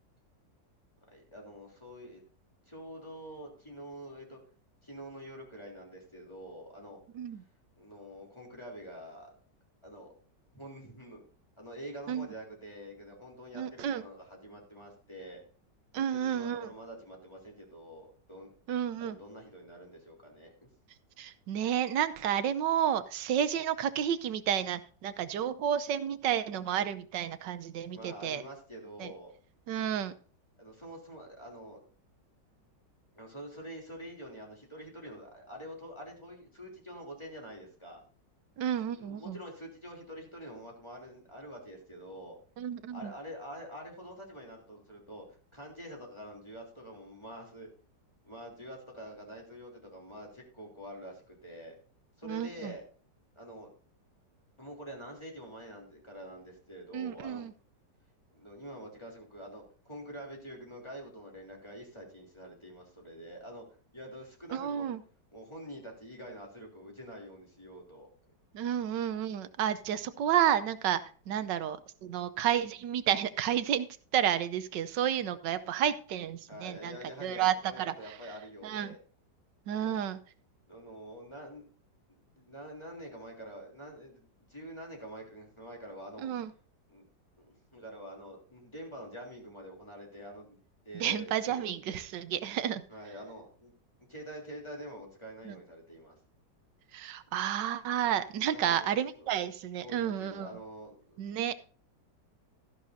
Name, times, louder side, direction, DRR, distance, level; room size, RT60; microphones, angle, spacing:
voice 1, 1.1-2.2 2.6-4.4 4.8-7.0 7.8-9.3 9.8-10.1 10.5-11.2 11.6-15.4 15.9-18.5 19.0-20.5 27.9-29.3 30.6-31.8 33.1-38.0 38.9-42.4 42.9-45.2 45.5-47.7 48.2-51.7 52.2-52.8 53.3-53.7 54.6-57.5 58.3-63.6 63.9-64.9 65.3-68.1 76.5-79.0 79.7-80.0 80.7-81.6 82.1-86.3 86.9-87.1 87.4-90.5 90.8-91.7 92.9-93.7 94.1-96.1 98.5-99.3 99.8-101.2, equal, 15° left, -1 dB, 3.3 m, -46 dB
voice 2, 13.5-14.0 15.9-16.7 18.7-19.2 21.2-28.4 29.0-29.1 29.7-30.1 38.6-39.4 42.6-43.1 52.2-52.7 56.9-57.5 64.5-65.0 68.5-71.0 71.3-73.9 74.1-78.1 78.6-78.9 79.7-80.2 86.2-86.5 90.9-92.8 95.4-95.6 96.9-100.5 101.2-101.5, right 10 dB, 80° right, 13 dB, 1.5 m, -31 dB
14.0 x 11.0 x 2.7 m, 0.41 s
omnidirectional pair, 1.9 m